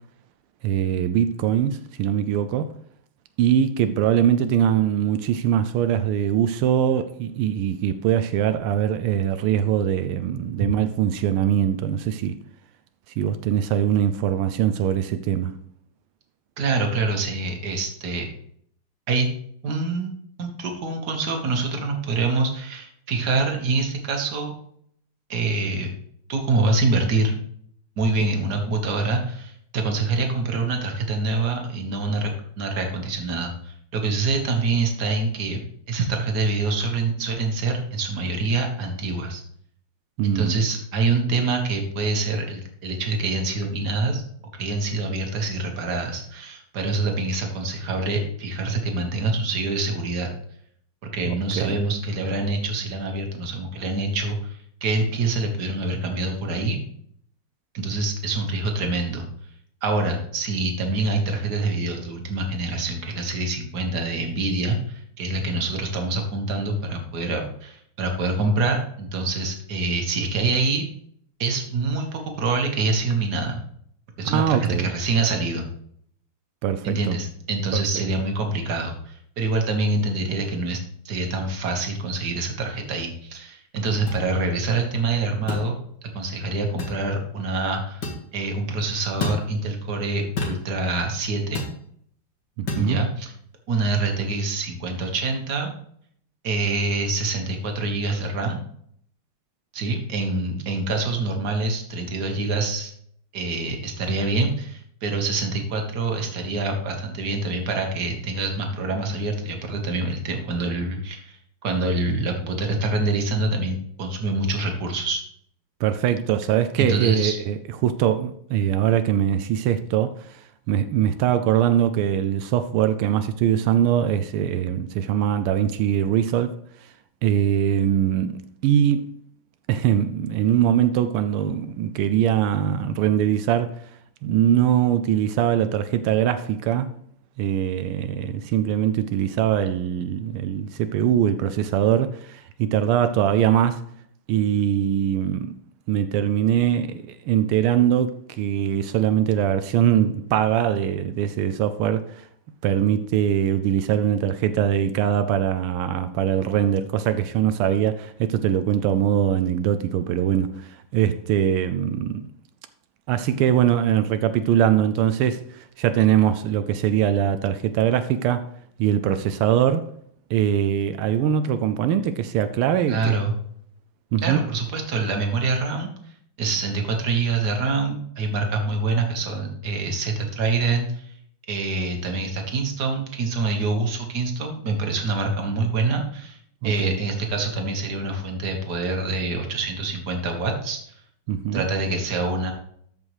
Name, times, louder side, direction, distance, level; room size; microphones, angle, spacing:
voice 1, 0.6-2.7 3.4-12.4 13.2-15.5 40.2-40.6 51.2-51.8 74.2-74.9 76.6-77.1 77.7-77.8 92.6-93.0 115.8-126.5 126.8-126.9 127.2-129.1 129.7-133.8 134.2-136.9 137.4-143.8 144.3-145.5 145.9-152.3 152.6-162.2 163.1-168.5 168.8-169.9 170.3-173.2 174.1-174.4 186.6-186.9 191.3-191.6, right 10 dB, 90° right, 1.5 m, -22 dB
voice 2, 16.6-18.3 19.1-19.3 19.6-20.1 20.4-24.5 25.3-25.9 26.3-27.3 28.0-35.6 35.9-39.4 40.2-44.2 44.5-50.3 51.0-56.8 57.7-59.3 59.8-70.8 71.4-73.6 74.2-75.7 76.8-80.8 81.1-88.0 88.3-91.6 92.8-93.3 93.7-95.7 96.4-98.6 99.7-102.9 103.3-111.4 111.6-115.2 116.8-117.4 172.9-173.4 174.2-175.9 176.4-181.1 181.5-186.4 186.6-190.8 191.5-192.5, right 3 dB, 50° right, 1.9 m, -25 dB
sound 1, 84.1-84.2 85.5-85.7 86.8-87.0 88.0-88.2 89.2-89.4 90.4-90.6 91.5-91.8 92.7-92.9, left 2 dB, 55° left, 2.3 m, -28 dB
13.5 x 5.5 x 3.1 m
omnidirectional pair, 2.3 m